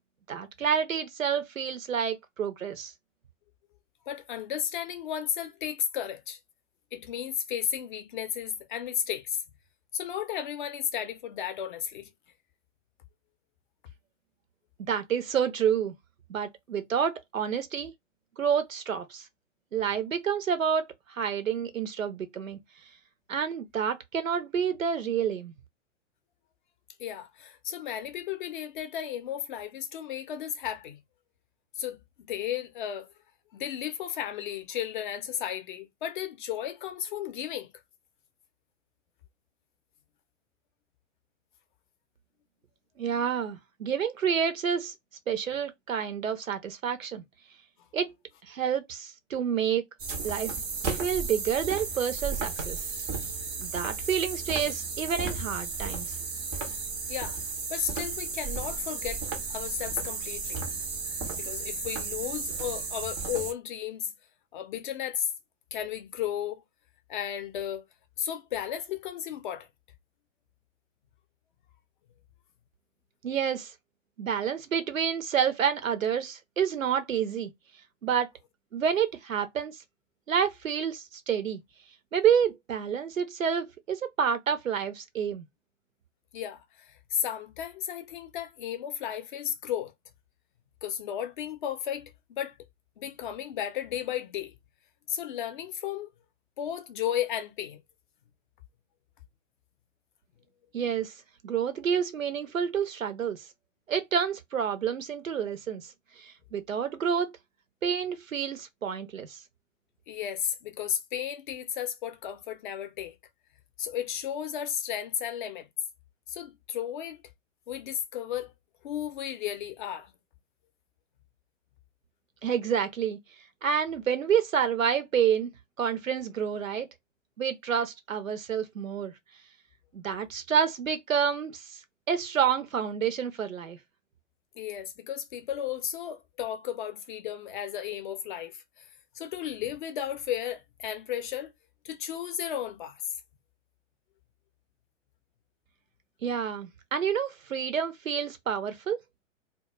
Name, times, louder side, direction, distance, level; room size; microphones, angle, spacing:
voice 1, 0.3-2.9 14.8-15.9 16.3-17.9 18.4-19.3 19.7-22.6 23.3-25.5 43.0-44.9 45.3-47.2 47.9-48.1 48.4-49.8 50.2-50.5 51.0-52.9 53.6-56.1 73.2-73.7 74.2-77.5 78.0-78.3 78.7-79.8 80.3-81.6 82.1-85.4 100.7-101.1 101.4-103.5 103.9-107.4 107.8-109.4 122.4-123.2 123.6-125.5 125.8-126.9 127.4-129.1 129.9-131.8 132.1-133.8 146.2-149.0, right 7 dB, 80° right, 0.7 m, -29 dB
voice 2, 4.1-6.4 6.9-9.4 9.9-12.1 27.0-31.0 31.8-33.1 33.5-37.7 57.1-57.4 57.7-59.2 59.5-60.6 61.4-64.1 64.5-65.3 65.7-66.6 67.1-67.8 68.2-69.7 86.3-89.9 90.8-92.6 93.0-94.5 95.1-96.1 96.6-97.8 110.1-113.2 113.8-115.7 116.3-117.2 117.7-118.5 118.8-120.1 134.6-138.9 139.1-141.5 141.8-143.0, left 10 dB, 40° left, 0.5 m, -34 dB
sound 1, 50.0-63.5, right 4 dB, 15° right, 0.4 m, -34 dB
2.2 x 2.1 x 2.9 m
figure-of-eight pair, 110°, 39 cm